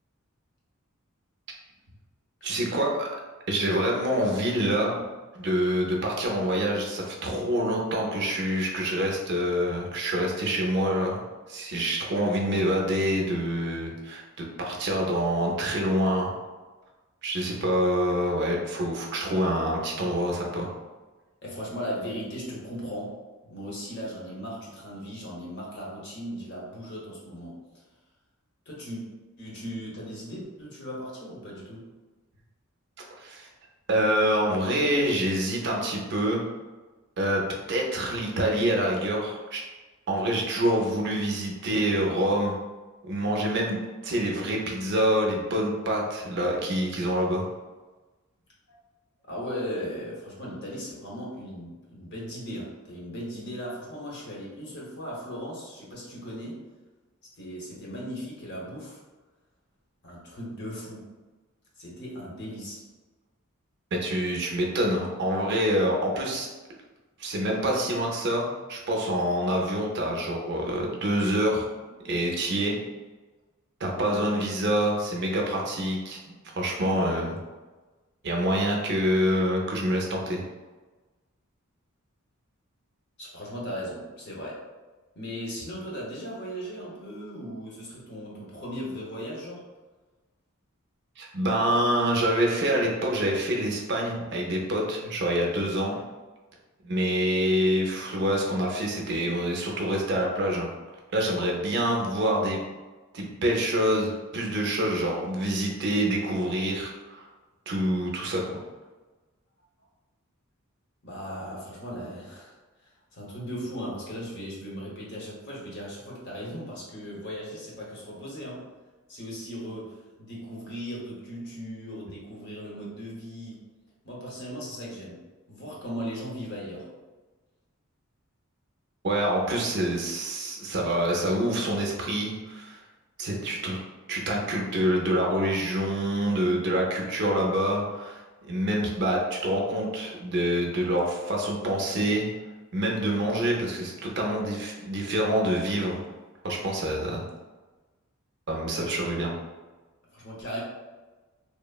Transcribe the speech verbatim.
Tu sais quoi? J'ai vraiment envie là de, de partir en voyage. Ça fait trop longtemps que je suis que je reste euh, que je suis resté chez moi là. Si j'ai trop envie de m'évader, de de partir dans très loin. Je sais pas. Ouais, faut faut que je trouve un, un petit endroit sympa. Et franchement, la vérité, je te comprends. Moi aussi, là, j'en ai marre du train de vie, j'en ai marre de la routine, j'ai la bougeotte en ce moment. Toi, tu, tu, tu as des idées d'où tu vas partir ou pas du tout? Euh, en vrai, j'hésite un petit peu. Euh, peut-être l'Italie à la rigueur. Je- En vrai, j'ai toujours voulu visiter Rome ou manger même, tu sais, les vraies pizzas, les bonnes pâtes là qui qu'ils ont là-bas. Ah ouais, franchement, l'Italie, c'est vraiment une, une bête idée, hein. T'as une bête idée là. Franchement, moi, je suis allé une seule fois à Florence, je sais pas si tu connais. C'était, c'était magnifique et la bouffe, un truc de fou. C'était un délice. Mais tu, tu m'étonnes, hein. En vrai, euh, en plus, c'est même pas si loin que ça. Je pense en, avion, t'as genre euh, deux heures et t'y es. T'as pas besoin de visa, c'est méga pratique. Franchement, il y a moyen que, que je me laisse tenter. Franchement, t'as raison, c'est vrai. Mais sinon, toi, t'as déjà voyagé un peu ou ce serait ton, ton premier vrai voyage, genre? Ben, j'avais fait à l'époque, j'avais fait l'Espagne avec des potes, genre il y a deux ans. Mais pff, ouais, ce qu'on a fait, c'était on est surtout resté à la plage, hein. Là, j'aimerais bien voir des, des belles choses, plus de choses, genre visiter, découvrir, tout, tout ça, quoi. Bah, franchement, là, c'est un truc de fou, hein, parce que là, je vais, je vais me répéter à chaque fois, je vais dire à chaque fois que t'as raison, parce que voyager, c'est pas que se reposer, hein. C'est aussi re- découvrir d'autres cultures, découvrir le mode de vie. Moi, personnellement, c'est ça que j'aime. Voir comment les gens vivent ailleurs. Ouais, en plus, c'est- ça, ça ouvre son esprit. Tu sais, tu te- tu t'inculques de, de la religion, de, de la culture là-bas. Et même, bah, tu te rends compte de, de leur façon de penser, même de manger, parce que c'est totalement dif- différent de vivre. Franchement, ça, ça, ça me ça me surveille bien. Franchement, carré-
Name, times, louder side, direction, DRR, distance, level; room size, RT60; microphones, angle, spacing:
voice 1, 2.4-3.1 3.5-5.1 5.4-11.2 11.5-16.3 17.2-20.7 33.1-33.5 33.9-36.4 37.2-37.4 37.7-39.6 40.1-42.6 43.0-47.4 63.9-66.5 67.2-71.7 72.0-72.8 73.8-76.2 76.6-77.4 78.2-80.4 91.2-96.0 96.8-100.7 101.1-102.6 103.1-107.3 107.7-108.6 129.0-132.8 133.2-133.8 134.1-142.3 142.7-146.0 146.4-147.2 148.5-149.3, equal, 55° right, -1 dB, 0.5 m, -26 dB
voice 2, 21.4-23.1 23.4-27.6 28.7-29.0 29.4-31.9 48.7-48.8 49.3-56.6 57.4-59.0 60.0-61.1 61.8-62.8 83.2-84.6 85.1-89.6 111.0-112.5 113.1-118.6 119.1-123.7 124.0-125.2 125.5-126.9 150.1-150.6, equal, 50° left, -4 dB, 0.8 m, -37 dB
3.2 x 2.0 x 2.2 m, 1.2 s
head